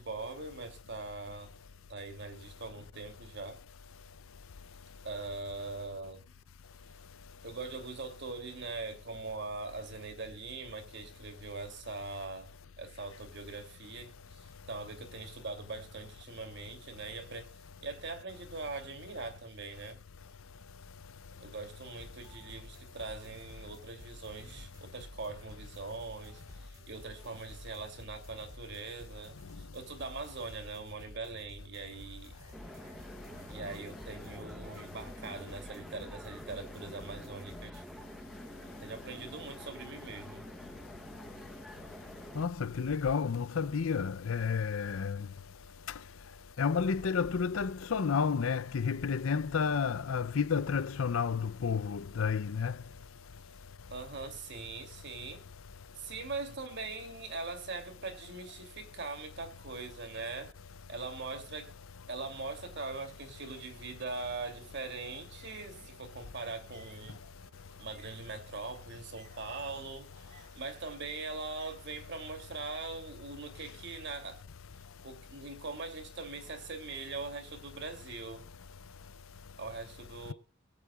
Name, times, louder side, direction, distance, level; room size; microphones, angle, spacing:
voice 1, 0.0-1.5 1.9-3.6 5.0-6.2 7.4-12.5 12.8-17.5 17.8-20.0 21.4-32.4 33.5-37.8 38.7-40.5 53.9-55.4 56.0-60.5 60.9-61.7 62.1-67.2 67.8-74.4 75.0-78.5 79.6-80.3, right 3 dB, 60° right, 2.7 m, -42 dB
sound 1, 22.0-38.0, equal, 20° right, 3.0 m, -53 dB
sound 2, 32.5-42.4, equal, ahead, 0.9 m, -48 dB
voice 2, 42.3-45.3 46.6-52.8, left 6 dB, 85° left, 0.5 m, -31 dB
Bird, 63.5-72.6, right 3 dB, 40° right, 2.9 m, -62 dB
22.0 x 8.5 x 2.3 m
head